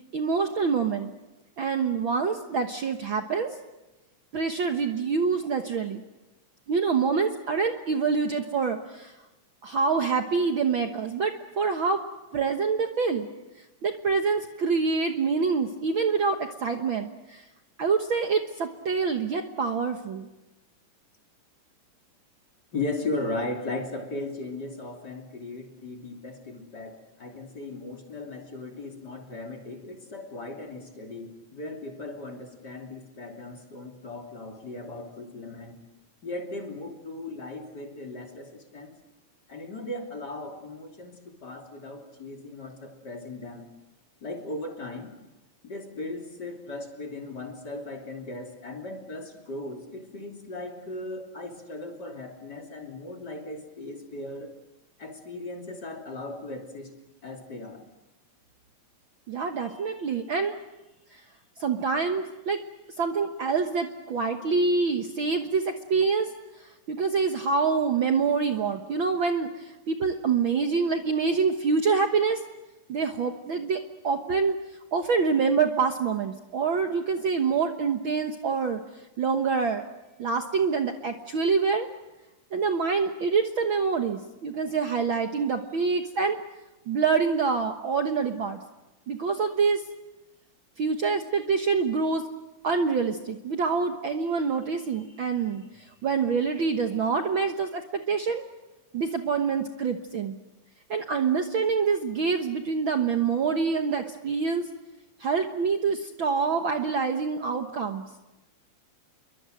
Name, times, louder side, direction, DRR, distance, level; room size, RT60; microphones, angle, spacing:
voice 1, 0.1-1.1 1.6-3.6 4.3-6.0 6.7-9.1 9.6-12.0 12.3-13.3 13.8-17.4 17.8-20.3 59.3-60.6 61.1-61.2 61.6-62.6 63.0-66.3 66.6-72.4 72.9-74.6 74.9-78.8 79.2-79.9 80.2-81.9 82.5-86.4 86.9-88.6 89.1-89.8 90.8-92.2 92.6-98.4 98.9-100.4 100.9-104.7 105.2-108.0, right 5 dB, 55° right, 5 dB, 1.7 m, -26 dB
voice 2, 22.7-35.8 36.2-38.9 39.5-43.7 44.2-45.1 45.6-54.5 55.0-56.9 57.2-57.8, left 2 dB, 35° left, 2 dB, 3.3 m, -37 dB
29.0 x 23.5 x 7.8 m, 1.0 s
omnidirectional pair, 3.3 m